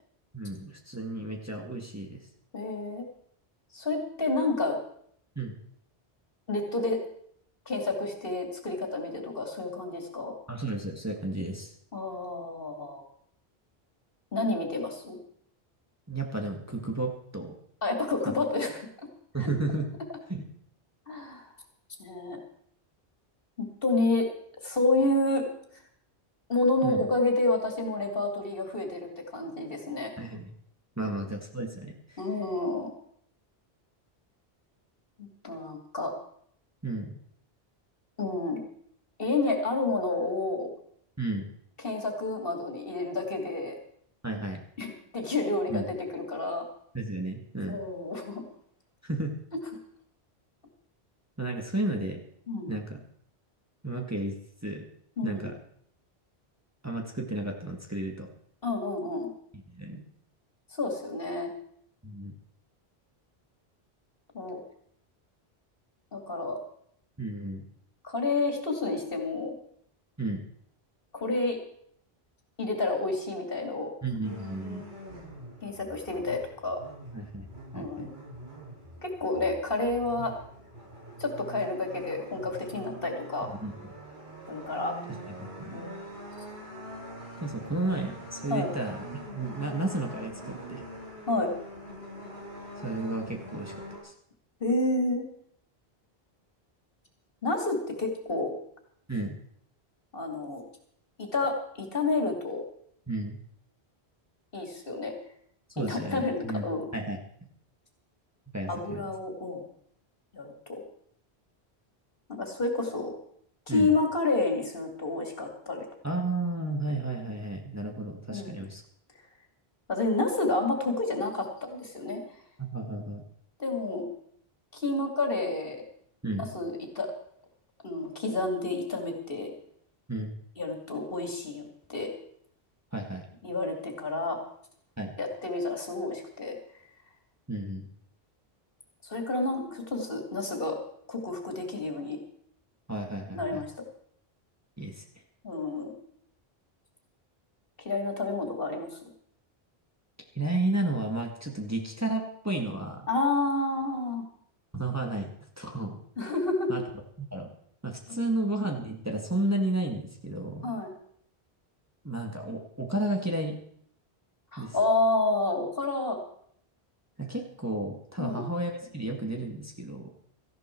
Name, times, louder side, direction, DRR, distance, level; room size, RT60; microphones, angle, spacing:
voice 1, 0.3-2.2 5.4-5.6 10.5-11.7 16.1-17.6 19.3-20.0 20.3-20.5 26.8-27.0 30.2-30.5 31.0-32.2 36.8-37.1 41.2-41.5 44.2-44.6 45.7-45.8 46.9-47.8 49.0-49.4 51.4-52.2 52.7-53.0 53.8-54.4 54.6-54.9 55.2-55.6 56.8-58.3 59.7-60.0 62.0-62.3 67.2-67.7 70.2-70.4 74.0-74.8 77.1-77.4 77.7-78.1 80.2-80.3 83.4-83.9 85.6-85.7 87.4-89.0 89.3-90.8 92.8-94.1 99.1-99.3 103.1-103.4 105.8-106.6 106.9-107.2 108.5-109.1 113.7-113.9 116.0-118.8 122.6-123.2 126.2-126.5 130.1-130.3 132.9-133.2 135.0-135.1 137.5-137.9 142.9-143.6 144.8-145.0 150.3-153.1 154.7-155.3 155.6-156.0 156.7-156.8 157.2-157.5 157.8-160.7 162.0-163.6 164.6-164.8 167.2-170.1, right 2 dB, 15° right, 1 dB, 1.7 m, -32 dB
voice 2, 2.5-3.0 3.7-4.8 6.5-7.0 7.7-10.3 11.9-13.0 14.3-15.2 17.8-18.9 19.4-19.5 21.1-21.5 22.0-22.4 23.6-24.2 24.6-25.4 26.5-30.3 32.2-32.9 35.2-36.1 38.2-38.6 39.2-40.7 41.8-43.8 44.8-46.6 47.7-48.4 49.5-49.6 52.5-52.7 55.2-55.5 58.6-59.3 60.8-61.5 64.3-64.6 66.1-66.6 68.0-69.5 71.1-71.6 72.6-73.9 75.6-76.8 77.7-78.1 79.0-80.3 81.2-83.5 84.5-84.9 85.7-85.9 88.5-88.7 91.3-91.5 94.6-95.2 97.4-98.5 100.1-100.6 101.2-102.6 104.5-105.1 105.8-106.9 108.7-109.7 110.3-110.8 112.3-113.1 113.7-115.8 118.3-118.6 119.9-122.2 123.6-124.1 124.7-125.8 126.4-127.1 127.8-129.5 130.6-132.1 133.4-134.4 135.2-136.6 139.0-140.8 141.1-142.2 143.3-143.7 145.4-145.9 147.8-149.0 153.1-154.2 156.2-156.7 158.1-158.3 160.6-160.9 164.5-166.2 168.2-168.4, left 2 dB, 60° left, 3 dB, 2.7 m, -29 dB
sound 1, 74.2-94.0, equal, 50° right, 6.4 m, -44 dB
17.5 x 14.0 x 4.5 m, 0.65 s
omnidirectional pair, 1.1 m